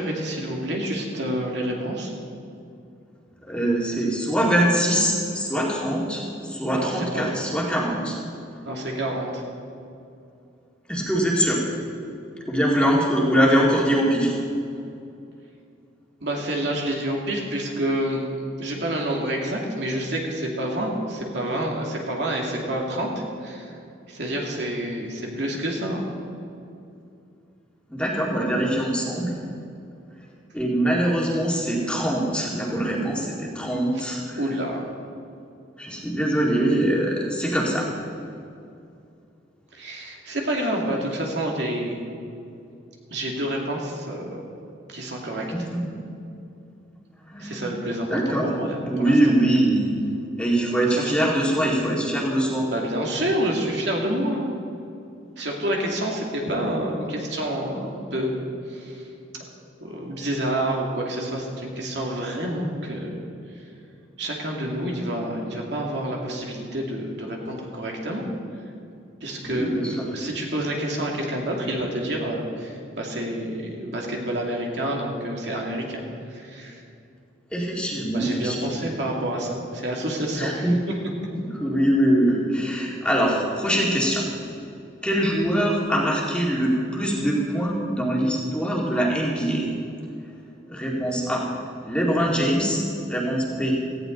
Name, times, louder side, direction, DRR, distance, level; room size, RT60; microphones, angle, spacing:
voice 1, 0.0-2.1 6.7-7.3 8.7-9.4 16.2-18.2 18.6-23.1 23.4-23.8 24.1-26.1 34.4-34.8 39.7-42.0 43.1-44.5 44.9-45.4 47.4-49.1 50.9-51.1 52.6-54.5 55.4-59.0 59.3-59.4 59.8-63.3 64.2-68.2 69.2-76.0 76.3-76.8 78.1-80.9, right 1 dB, 65° right, -1 dB, 2.4 m, -28 dB
voice 2, 3.5-8.2 10.9-11.6 12.5-14.4 27.9-29.4 30.5-34.4 35.8-37.9 45.7-46.0 47.3-47.7 48.1-48.5 48.8-49.9 50.4-52.7 69.4-69.9 77.5-78.8 80.3-80.9 81.4-84.3 85.0-89.7 90.7-91.5 91.8-93.7, right 1 dB, 5° left, -4 dB, 2.3 m, -23 dB
18.0 x 15.0 x 3.9 m, 2.6 s
head